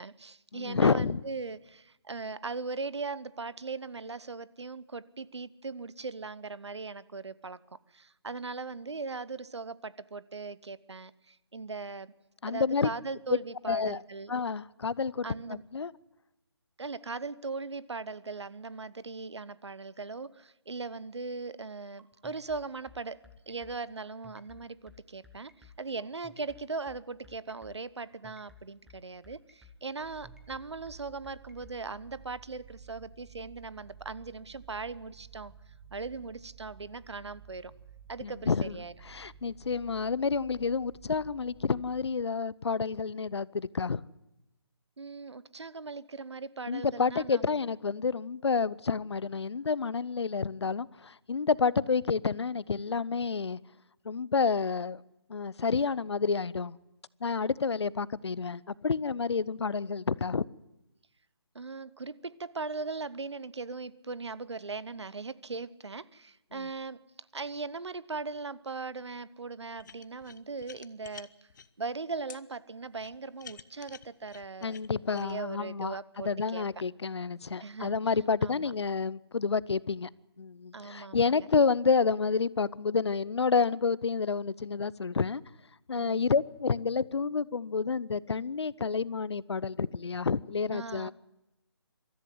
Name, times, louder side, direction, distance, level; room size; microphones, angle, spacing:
voice 1, 0.0-12.1 12.5-14.3 15.2-15.6 16.8-35.5 35.9-37.7 38.1-38.9 45.0-47.6 61.5-67.0 67.3-71.3 71.8-74.8 75.1-76.6 77.6-78.0 78.4-78.7 80.7-81.5 85.9-86.3 90.7-91.1, right 4 dB, 80° right, 0.9 m, -39 dB
voice 2, 0.5-1.2 12.4-12.9 13.3-13.4 13.7-14.0 14.3-15.9 38.2-38.8 39.0-44.0 46.7-53.6 54.0-55.0 55.3-56.8 57.2-60.5 66.5-66.7 74.6-76.0 76.2-80.1 80.4-85.4 85.9-91.1, left 5 dB, 75° left, 0.6 m, -29 dB
sound 1, 22.0-31.8, left 4 dB, 5° right, 0.9 m, -55 dB
generator room, 30.0-42.1, right 7 dB, 60° right, 2.0 m, -53 dB
sound 2, 69.8-71.7 72.3-72.4 73.0-75.4, left 7 dB, 45° left, 0.8 m, -49 dB
23.5 x 14.0 x 7.9 m
figure-of-eight pair, 155°, 14 cm